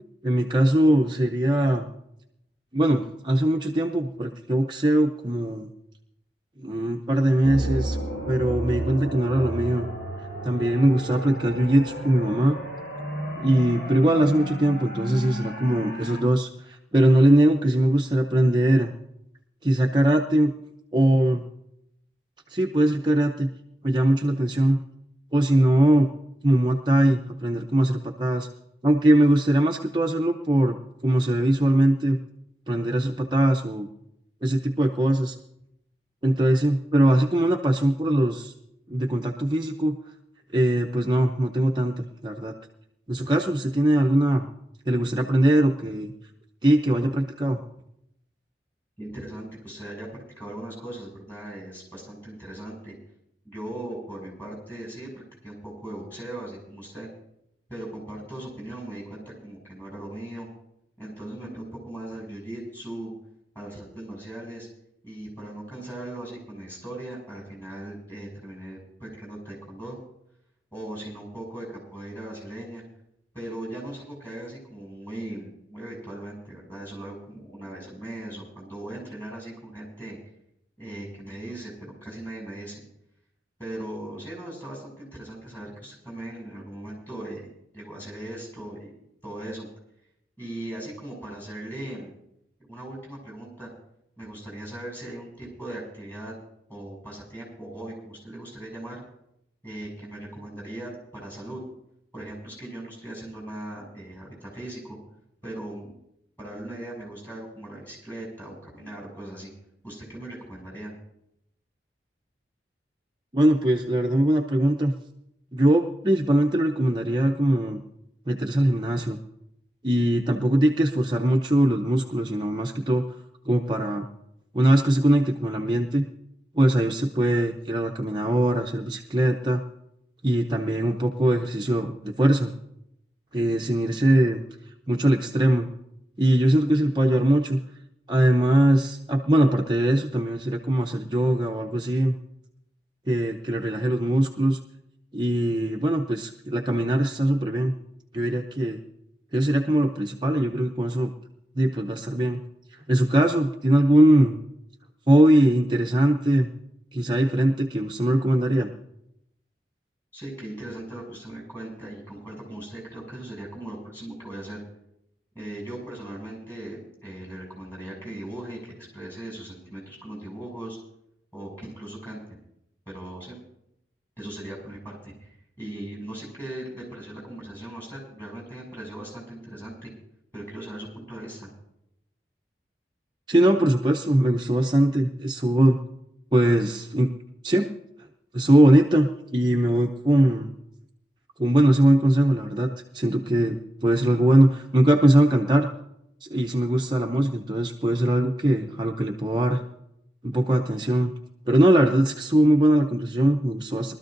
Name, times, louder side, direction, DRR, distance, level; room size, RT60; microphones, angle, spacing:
voice 1, 0.2-1.9 2.7-5.7 6.6-8.0 8.3-9.9 10.4-12.6 13.4-18.9 19.6-20.5 20.9-21.4 22.5-23.5 23.8-24.8 25.3-26.1 26.4-28.5 28.8-30.8 31.0-32.2 32.7-33.9 34.4-35.3 36.2-38.5 38.9-40.0 40.5-42.5 43.1-44.5 44.9-46.1 46.6-47.6 113.3-114.9 115.5-117.8 118.3-119.2 119.8-123.0 123.5-124.1 124.5-126.1 126.5-129.6 130.2-132.5 133.3-134.4 134.9-135.7 136.2-137.6 138.1-142.2 143.1-144.6 145.1-147.7 148.1-148.8 149.3-151.1 151.6-152.4 152.9-154.4 155.1-156.5 156.9-158.7 183.3-185.8 186.3-187.1 187.4-187.7 188.3-190.5 191.4-192.7 192.9-195.7 196.2-199.6 200.2-201.1 201.5-203.9, right 1 dB, 25° right, 1 dB, 0.7 m, -21 dB
sound 1, 7.4-16.2, equal, 60° left, 6.4 m, -32 dB
voice 2, 49.0-52.9 53.4-57.1 57.7-60.5 61.0-63.1 63.5-64.7 65.0-70.0 70.7-72.8 73.3-80.2 80.8-82.8 83.6-88.9 89.2-89.7 90.4-92.1 92.7-93.7 94.2-96.3 96.7-99.0 99.6-101.6 102.1-105.0 105.4-105.9 106.4-109.5 109.8-110.9 160.1-164.6 165.3-170.8 171.3-172.4 172.9-173.4 174.2-175.3 175.6-179.9 180.3-181.5, right 1 dB, 10° left, -2 dB, 6.6 m, -39 dB
23.0 x 13.0 x 2.6 m, 0.78 s
head